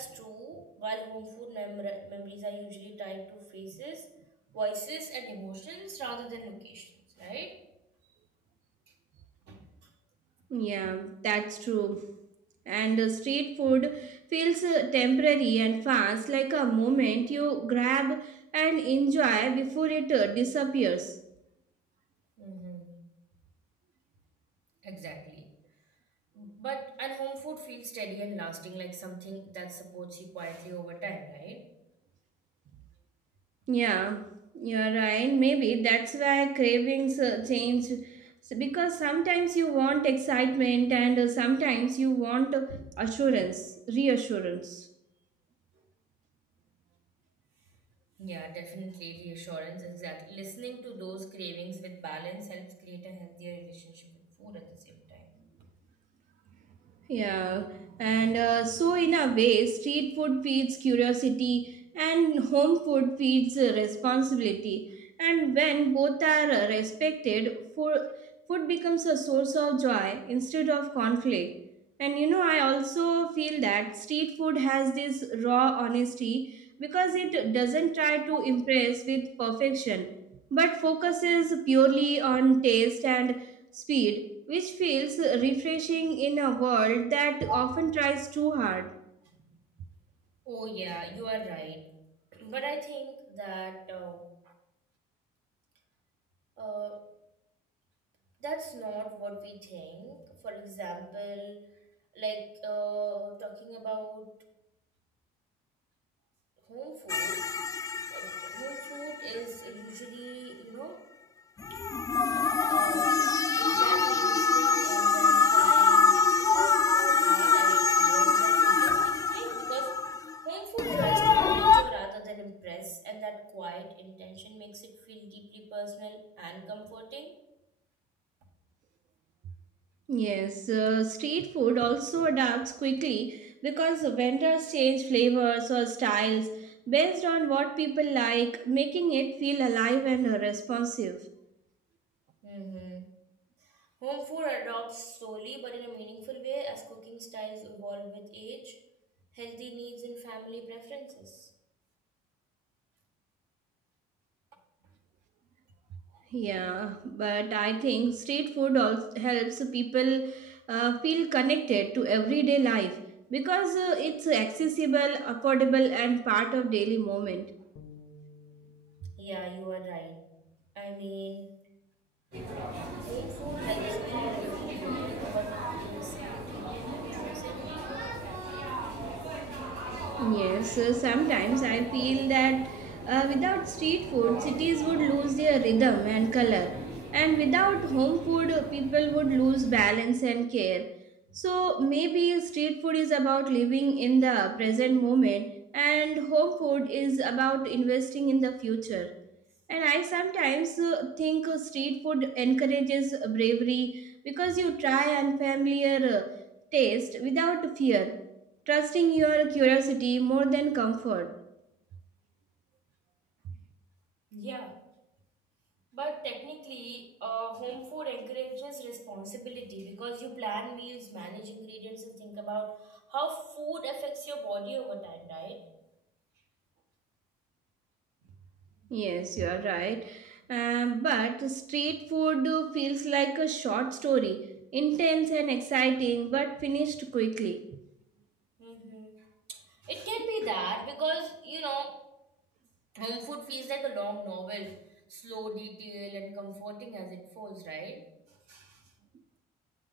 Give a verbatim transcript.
That's true. While home food memor- memories are usually tied to faces, voices, and emotions rather than locations, right? Yeah, that's true. And uh, street food feels uh, temporary and fast, like a moment you grab and enjoy before it uh, disappears. Hmm. Exactly. But and home food feels steady and lasting, like something that supports you quietly over time, right? Yeah, you're right. Maybe that's why cravings uh, change. So because sometimes you want excitement and uh, sometimes you want uh, assurance, reassurance. Yeah, definitely reassurance. Exactly. Listening to those cravings with balance helps create a healthier relationship with food at the same time. Yeah, and uh, so in a way, street food feeds curiosity and home food feeds uh, responsibility. And when both are uh, respected, food, food becomes a source of joy instead of conflict. And you know, I also feel that street food has this raw honesty because it doesn't try to impress with perfection but focuses purely on taste and speed, which feels refreshing in a world that often tries too hard. Oh, yeah, you are right. But I think that uh, uh, that's not what we think. For example, like uh, talking about home food, um, home food is usually, you know, uh, exactly listening and then trying. It's it's not too hard. I agree, and that's interesting thing because home food tries to nurture rather than impress, and that quiet intention makes it feel deeply personal and comforting. Yes, uh, street food also adapts quickly because the vendors change flavors or styles based on what people like, making it feel alive and uh, responsive. Mm-hmm. Home food adopts slowly but in a meaningful way as cooking styles evolve with age, healthy needs, and family preferences. Yeah, but I think street food also helps people uh, feel connected to everyday life because uh, it's accessible, affordable, and part of daily moment. Yeah, you are right. I mean, home food helps me in every way, but in the same time, what you were saying, continue. Yes, uh, sometimes I feel that uh, without street food, cities would lose their rhythm and color, and without home food, uh, people would lose balance and care. So maybe street food is about living in the present moment, and home food is about investing in the future. And I sometimes uh, think uh, street food encourages bravery because you try unfamiliar uh, taste without fear, trusting your curiosity more than comfort. Yeah, but technically, uh, home food encourages responsibility because you plan meals, manage ingredients, and think about how food affects your body over time, right? Yes, you are right. Um, but street food uh, feels like a short story, intense and exciting, but finished quickly. Mm-hmm. It can be that because you know home food feels like a long novel, slow, detailed, and comforting as it folds, right?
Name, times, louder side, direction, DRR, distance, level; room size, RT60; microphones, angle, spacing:
voice 1, 0.0-4.1 4.5-6.9 7.2-7.5 9.5-9.6 13.7-13.8 22.4-22.9 24.8-25.4 26.3-31.6 42.7-42.8 48.2-55.3 78.3-78.5 87.5-87.6 89.4-89.5 90.5-91.8 92.3-94.2 96.6-97.0 98.4-101.6 102.1-104.3 106.7-107.4 108.1-111.0 111.7-111.8 112.7-113.1 113.6-119.9 120.4-127.3 142.4-143.1 143.6-148.8 149.3-151.5 169.2-170.2 170.7-171.5 173.0-178.0 214.3-214.7 215.9-225.6 238.6-241.9 242.9-244.8 245.1-248.0 248.3-248.8, right 4 dB, 85° right, 2 dB, 1.6 m, -39 dB
voice 2, 10.5-12.1 12.7-21.2 33.7-34.3 34.5-44.9 57.1-68.1 68.5-71.5 72.0-80.1 80.5-88.9 130.1-141.2 156.3-163.0 163.3-167.4 179.5-179.6 180.2-186.9 187.1-190.9 191.3-199.1 199.7-206.3 206.7-208.2 208.7-211.3 228.9-237.6, right 7 dB, 50° right, 9 dB, 0.5 m, -27 dB
sound 1, 107.1-109.4 111.6-120.4 120.8-121.8, left 5 dB, 20° left, 0.4 m, -24 dB
sound 2, 167.8-171.3, left 4 dB, 75° left, 0.7 m, -55 dB
sound 3, 172.3-189.8, right 2 dB, 65° right, 3.7 m, -38 dB
7.7 x 7.7 x 3.9 m, 0.88 s
cardioid pair, 110°, 17 cm